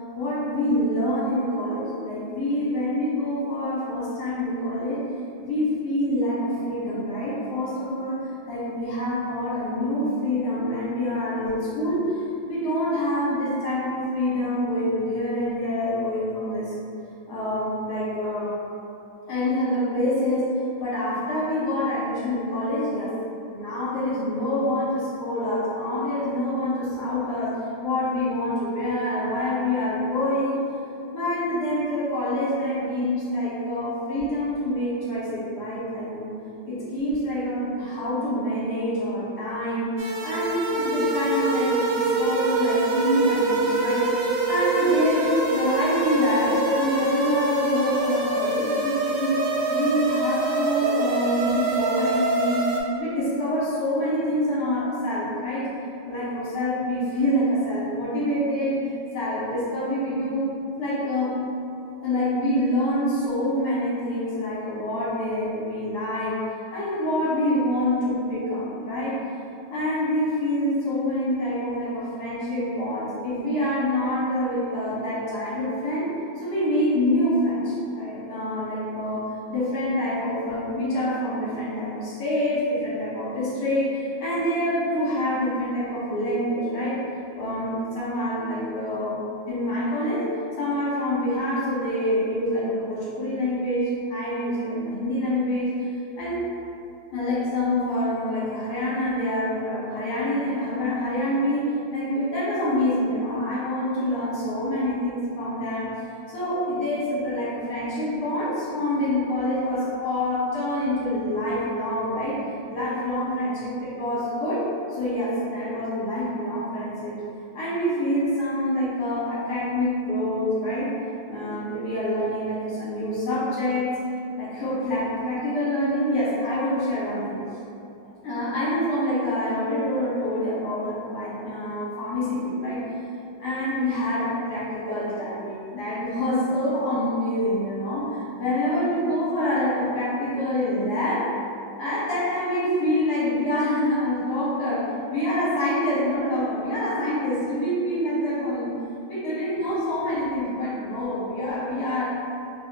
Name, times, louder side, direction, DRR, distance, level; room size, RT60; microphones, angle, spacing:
voice 1, 0.1-5.0 5.4-8.2 8.5-16.7 17.3-18.5 19.3-23.1 23.5-30.6 31.1-36.3 36.7-39.9 40.2-44.0 44.5-49.4 49.7-52.6 53.0-55.7 56.0-58.8 59.1-60.5 60.8-61.4 62.0-66.4 66.7-69.2 69.7-76.1 76.4-87.0 87.3-89.2 89.5-90.3 90.6-95.7 96.2-101.6 101.9-105.9 106.3-112.4 112.7-114.6 114.9-117.2 117.5-120.9 121.3-124.0 124.4-127.4 128.2-132.9 133.4-141.3 141.8-148.7 149.1-152.1, left 1 dB, 60° left, -9 dB, 1.5 m, -26 dB
sound 1, 40.0-52.8, right 2 dB, 75° right, 0.9 m, -25 dB
3.2 x 2.7 x 2.7 m, 2.6 s
omnidirectional pair, 2.2 m